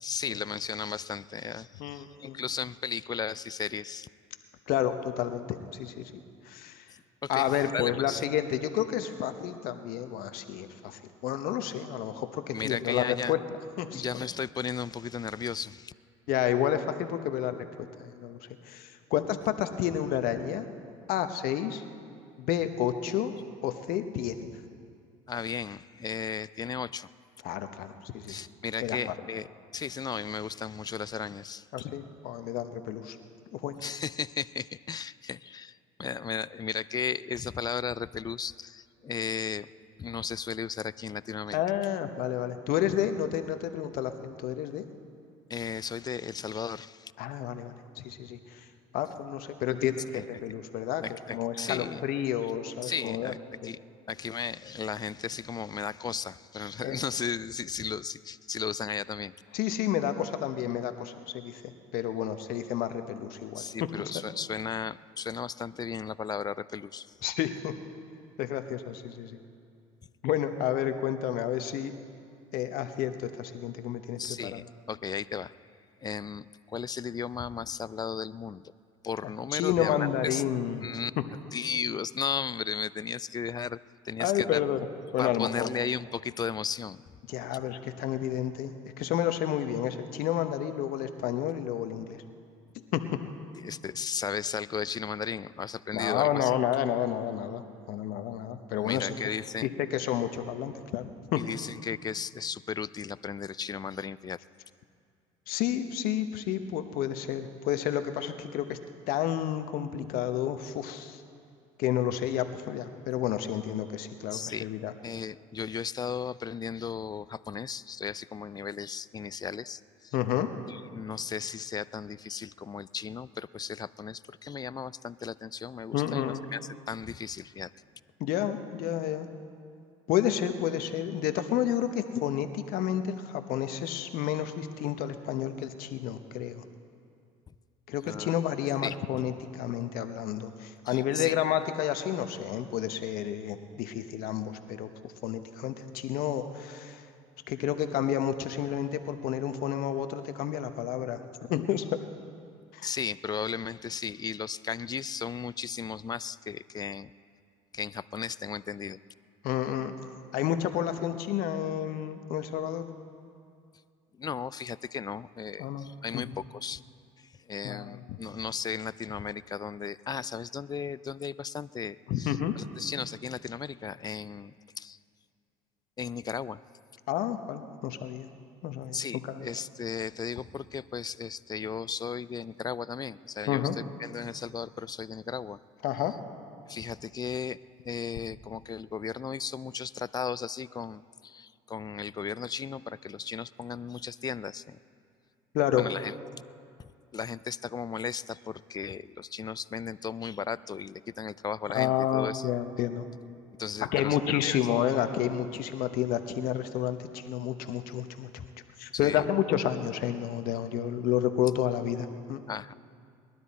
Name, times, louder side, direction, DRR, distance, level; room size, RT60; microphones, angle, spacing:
voice 1, 0.0-4.1 7.2-8.2 12.5-13.3 13.9-15.9 25.3-27.1 28.3-29.5 29.7-31.7 33.8-39.7 40.0-41.6 45.5-47.1 50.1-50.3 51.0-52.0 52.8-53.4 53.6-53.8 54.1-59.3 63.6-67.1 74.2-75.6 76.0-78.7 79.0-80.4 80.8-81.1 81.5-83.8 84.0-84.6 85.2-87.0 93.6-96.5 98.8-99.7 101.4-104.4 114.3-114.7 115.0-120.1 120.7-126.6 126.9-127.7 138.1-138.3 138.8-139.0 140.9-141.4 152.8-157.1 157.7-159.0 164.2-166.8 167.5-175.0 176.0-176.6 178.9-185.6 186.7-187.6 187.9-194.8 195.7-196.1 196.8-202.4 203.6-204.6 209.0-209.2 212.5-212.7, left 7 dB, 25° left, 19 dB, 0.3 m, -35 dB
voice 2, 1.8-2.4 4.7-6.1 6.4-6.8 7.3-13.4 13.8-14.0 16.3-17.6 18.0-18.4 18.7-20.7 21.1-21.8 22.4-24.5 27.4-28.4 28.8-29.0 31.7-33.2 33.5-33.7 41.5-44.8 47.2-48.6 48.9-51.0 51.3-53.3 53.6-53.7 56.8-57.0 59.5-63.6 64.0-64.1 67.2-67.7 68.4-69.4 70.2-71.9 72.5-74.2 74.5-74.6 79.5-80.9 84.2-84.8 85.1-85.7 87.3-92.2 92.9-93.0 95.9-97.6 97.9-99.1 99.8-101.4 105.5-108.8 109.1-111.2 111.8-114.9 120.1-120.5 125.9-126.4 128.2-129.3 130.1-136.6 137.9-144.9 145.2-147.0 147.5-151.2 151.5-151.9 152.7-152.9 159.4-159.9 160.3-162.8 165.6-165.8 166.1-166.2 167.6-168.2 172.1-172.5 177.1-178.3 178.6-179.0 179.3-179.5 183.5-183.8 185.8-186.1 195.5-195.9 201.7-203.0 203.9-208.3 208.8-212.4, left 11 dB, 65° left, 9 dB, 0.9 m, -30 dB
20.5 x 12.5 x 4.2 m, 2.3 s
hypercardioid pair, 75°, 16 cm